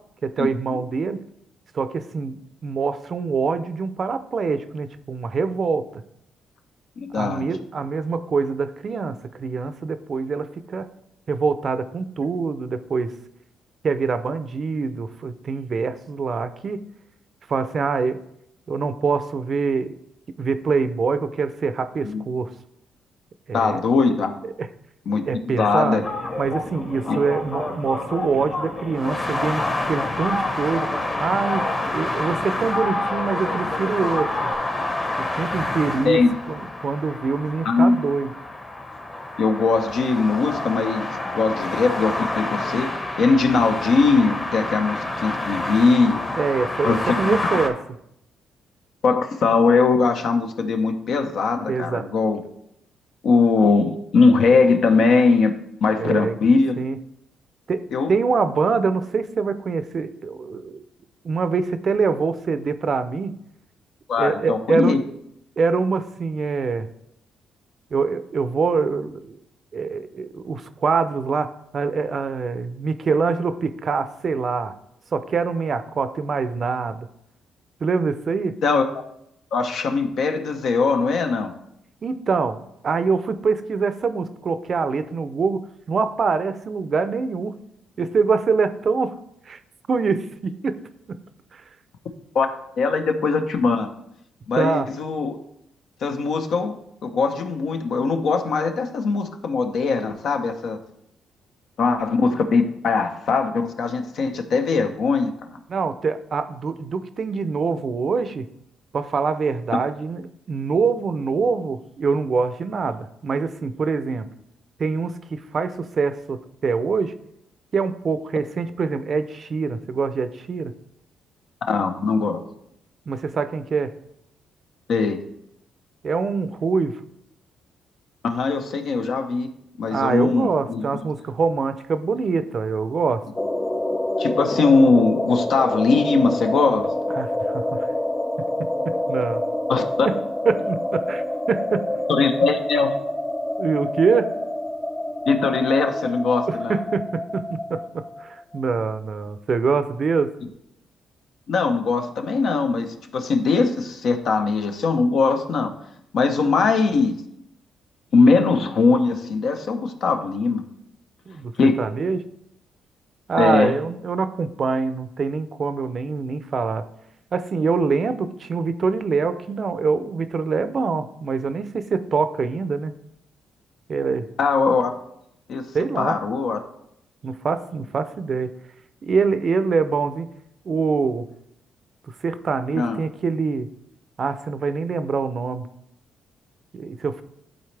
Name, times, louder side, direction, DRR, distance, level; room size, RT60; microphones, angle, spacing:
voice 1, 0.2-1.2 1.7-6.0 7.1-10.9 11.3-13.1 13.8-16.9 17.5-18.2 18.7-19.9 20.4-22.5 23.5-23.8 24.6-24.7 25.3-26.0 26.4-30.9 31.2-34.5 35.4-36.2 36.5-38.3 46.4-47.8 51.7-52.1 56.0-56.4 56.8-57.0 57.7-60.8 61.2-63.4 64.2-64.9 65.6-66.9 67.9-69.4 69.7-74.7 75.1-77.1 77.8-78.6 82.0-82.6 82.8-87.5 88.0-89.2 89.5-89.6 89.9-90.8 91.1-91.2 91.5-91.6 94.5-94.9 105.7-108.5 108.9-114.3 114.8-117.1 117.7-120.7 123.1-123.9 126.0-127.0 129.9-133.2 137.1-137.9 138.8-139.4 140.1-140.2 140.5-141.9 142.4-142.5 143.6-144.3 146.5-150.3 161.3-161.5 161.8-162.3 163.3-166.8 167.3-172.9 173.9-174.3 175.7-176.2 177.2-178.5 179.0-180.3 180.7-181.3 182.2-183.7 184.2-185.7 186.7-187.2, right 5 dB, 45° right, 12 dB, 0.5 m, -24 dB
voice 2, 7.0-7.5 22.0-22.2 23.5-24.3 25.1-25.2 25.6-26.0 27.1-27.2 36.0-36.3 37.6-38.0 39.4-41.1 41.3-42.9 43.2-46.2 46.8-47.3 49.0-52.4 53.2-55.5 55.8-56.8 57.9-58.1 64.1-65.0 78.6-78.9 79.5-81.5 92.3-92.5 92.8-93.9 94.5-95.4 96.0-96.7 97.0-100.8 101.8-105.3 121.7-122.4 124.9-125.2 128.2-129.5 129.8-131.0 134.2-136.9 139.7-140.1 142.1-143.0 145.3-146.8 151.5-155.7 156.1-157.1 158.1-160.6 161.6-161.8 163.4-163.7 174.4-174.9 175.5-175.6 176.0-176.6 182.7-183.0, left 4 dB, 65° left, 6 dB, 0.8 m, -20 dB
sound 1, 26.0-34.5, left 2 dB, 45° left, 1.9 m, -30 dB
sound 2, 28.9-47.7, left 2 dB, 25° left, 1.1 m, -28 dB
sound 3, 133.4-148.8, left 1 dB, 10° left, 0.4 m, -27 dB
11.5 x 4.1 x 3.3 m, 0.77 s
cardioid pair, 90°, 0 cm